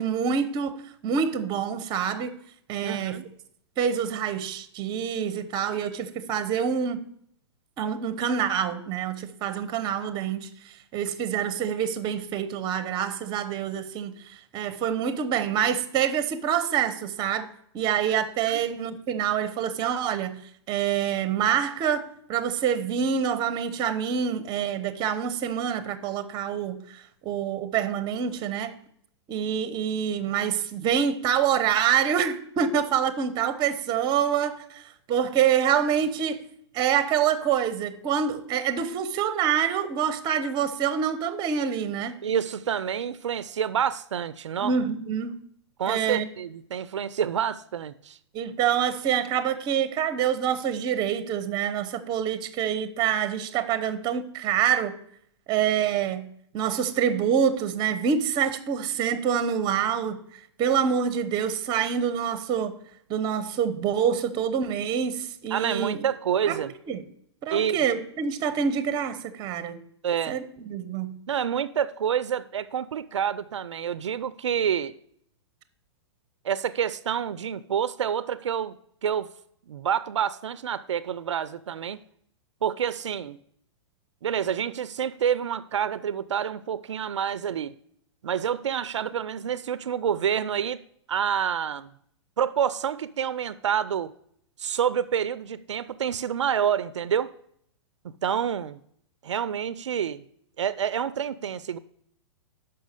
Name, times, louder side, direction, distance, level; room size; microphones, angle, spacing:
voice 1, 0.0-2.3 2.7-3.2 3.8-7.0 7.8-10.5 10.9-14.1 14.5-17.5 17.7-20.4 20.7-28.7 29.3-36.4 36.7-42.1 44.6-45.4 45.9-46.3 48.3-54.9 55.5-60.2 60.6-62.7 63.1-66.0 66.5-67.0 67.4-69.8 70.3-71.2, right 8 dB, 30° right, 0.8 m, -26 dB
voice 2, 2.8-3.2 18.5-18.6 42.2-44.7 45.8-48.2 65.5-66.7 67.5-67.8 70.0-70.4 71.3-74.9 76.4-78.8 79.0-79.3 79.7-82.0 82.6-83.4 84.2-87.8 88.2-90.8 91.1-91.9 92.4-94.1 94.6-97.3 98.2-98.8 99.2-100.2 100.6-101.8, right 8 dB, 85° right, 0.4 m, -28 dB
6.3 x 5.6 x 6.6 m
hypercardioid pair, 130°, 15 cm